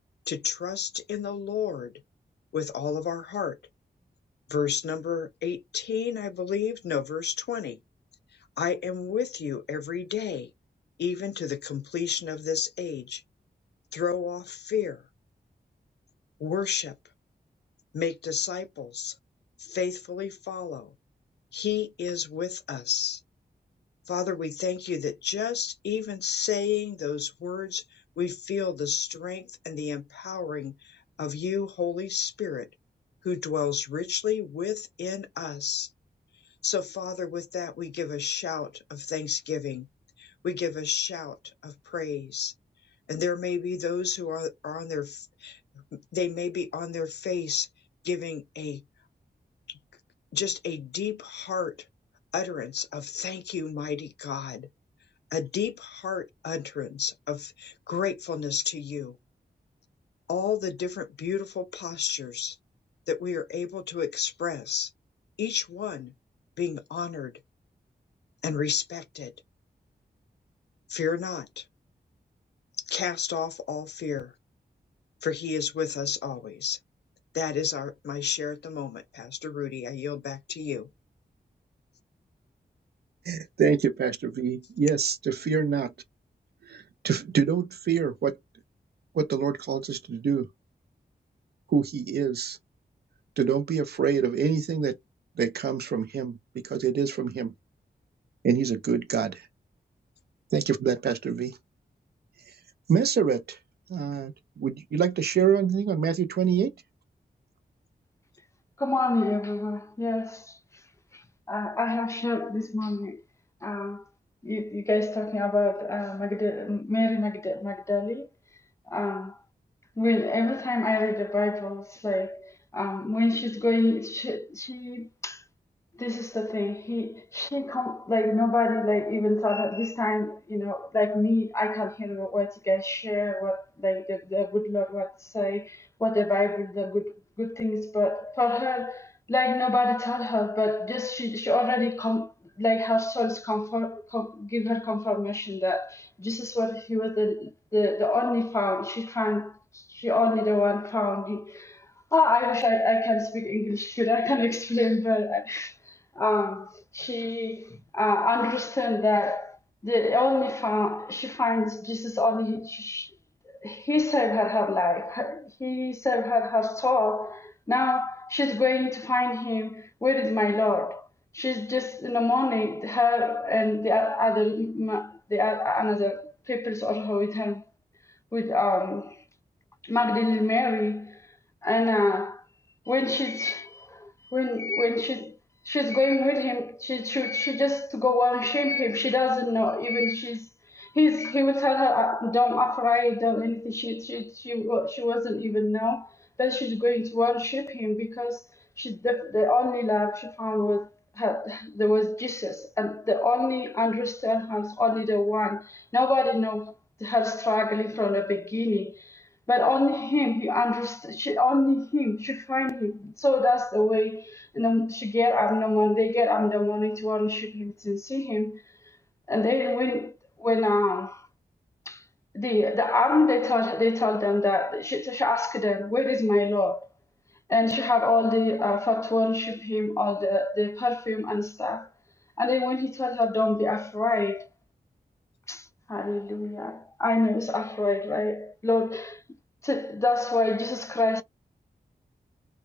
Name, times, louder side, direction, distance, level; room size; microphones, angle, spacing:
voice 1, 0.3-1.9 2.5-3.6 4.5-7.8 8.6-10.5 11.0-13.2 13.9-15.0 16.4-17.0 17.9-19.2 19.6-20.9 21.5-23.2 24.1-32.7 33.2-35.9 36.6-39.9 40.2-41.4 41.6-42.5 43.1-47.7 48.0-48.8 49.7-49.8 50.3-51.8 52.3-54.7 55.3-59.2 60.3-62.6 63.1-64.9 65.4-66.1 66.6-67.4 68.4-69.3 70.9-71.6 72.9-74.3 75.2-76.8 77.3-80.9, left 7 dB, 85° left, 0.4 m, -31 dB
voice 2, 83.3-85.9 86.7-88.4 89.1-90.5 91.7-92.6 93.4-94.9 95.4-96.4 96.6-97.5 98.4-99.4 100.5-101.6 102.9-103.6 103.9-106.7, right 7 dB, 70° right, 0.5 m, -26 dB
voice 3, 108.8-110.6 111.5-113.2 113.6-114.0 114.4-118.3 118.9-119.4 120.0-125.4 126.0-142.3 142.6-151.8 152.1-159.6 159.8-163.1 163.6-171.1 171.3-177.6 178.3-179.2 179.8-181.2 181.6-182.4 182.9-185.4 185.7-190.5 190.7-196.1 196.4-198.4 198.8-200.9 201.2-206.7 207.0-209.2 209.5-218.6 219.3-221.2 221.9-222.0 222.3-226.9 227.5-231.9 232.4-234.5 235.5-239.2 239.6-241.2, left 2 dB, 15° left, 0.4 m, -26 dB
2.1 x 2.1 x 3.0 m
wide cardioid pair, 75°, 17 cm